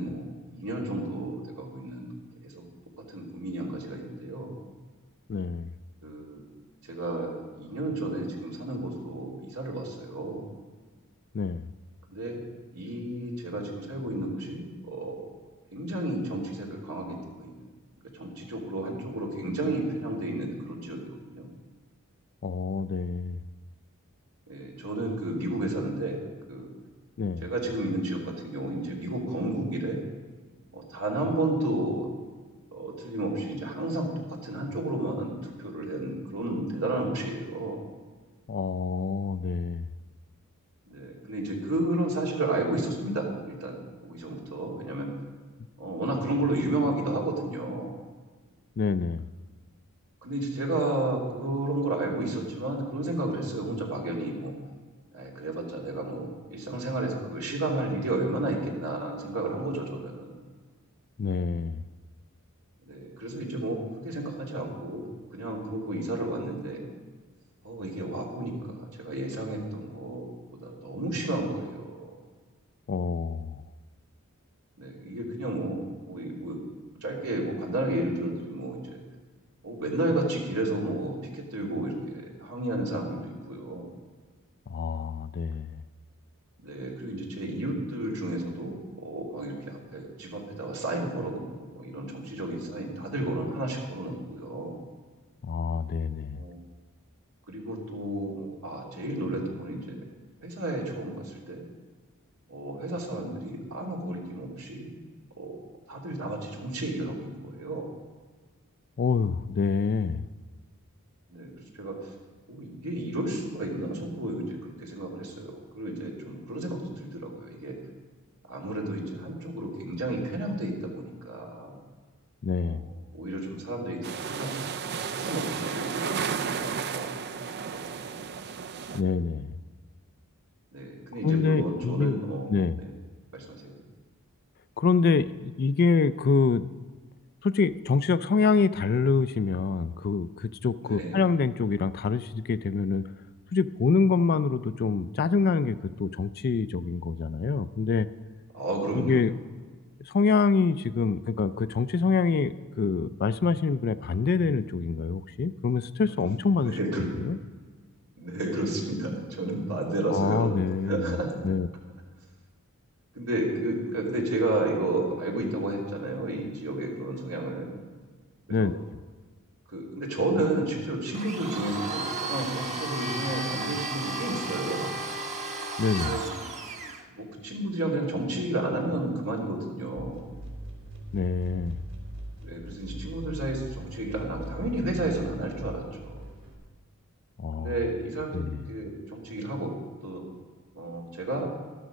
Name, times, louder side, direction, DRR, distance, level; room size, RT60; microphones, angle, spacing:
voice 1, 0.0-2.1 2.4-2.6 3.1-4.5 6.0-6.4 6.8-10.5 12.1-12.4 12.7-15.3 15.7-17.5 18.1-21.5 24.5-26.2 26.5-26.7 27.4-30.0 30.7-32.1 32.7-37.8 40.9-45.1 45.8-47.9 50.2-54.5 55.1-60.4 62.9-65.0 65.3-66.8 67.6-72.1 74.8-76.6 77.0-79.0 79.6-83.9 86.6-94.7 96.4-96.6 97.5-100.0 100.4-101.6 102.5-104.9 105.4-105.6 105.9-107.9 111.3-112.0 112.5-117.8 118.5-121.8 122.6-122.9 123.1-124.7 124.9-127.5 127.7-128.2 130.7-132.5 132.8-132.9 133.3-133.8 140.8-141.2 148.5-149.2 156.1-156.3 156.6-157.1 158.2-160.6 160.8-161.4 163.1-167.7 168.5-168.7 169.7-174.9 176.0-176.2 177.2-180.2 182.4-186.1 187.6-189.7 190.0-190.2 190.7-191.5, right 1 dB, 85° right, -2 dB, 3.1 m, -32 dB
voice 2, 5.3-5.7 11.3-11.7 22.4-23.4 27.2-27.4 38.5-39.8 48.8-49.2 61.2-61.8 72.9-73.6 84.7-85.8 95.4-96.4 109.0-110.2 122.4-122.8 128.9-129.5 131.2-132.2 132.5-132.7 134.8-136.7 137.4-143.1 143.5-148.1 148.9-149.3 150.1-156.8 157.2-157.4 160.1-161.1 161.4-161.7 168.5-168.8 175.8-176.2 181.1-181.8 187.4-187.8 188.3-188.6, left 4 dB, 45° left, 15 dB, 0.4 m, -26 dB
sound 1, 124.0-129.0, right 6 dB, 50° right, 0.4 m, -33 dB
Domestic sounds home sounds, 171.1-177.0, right 2 dB, 30° right, 1.1 m, -34 dB
sound 2, 180.0-186.5, right 1 dB, 65° right, 3.4 m, -41 dB
13.0 x 12.5 x 5.1 m, 1.4 s
head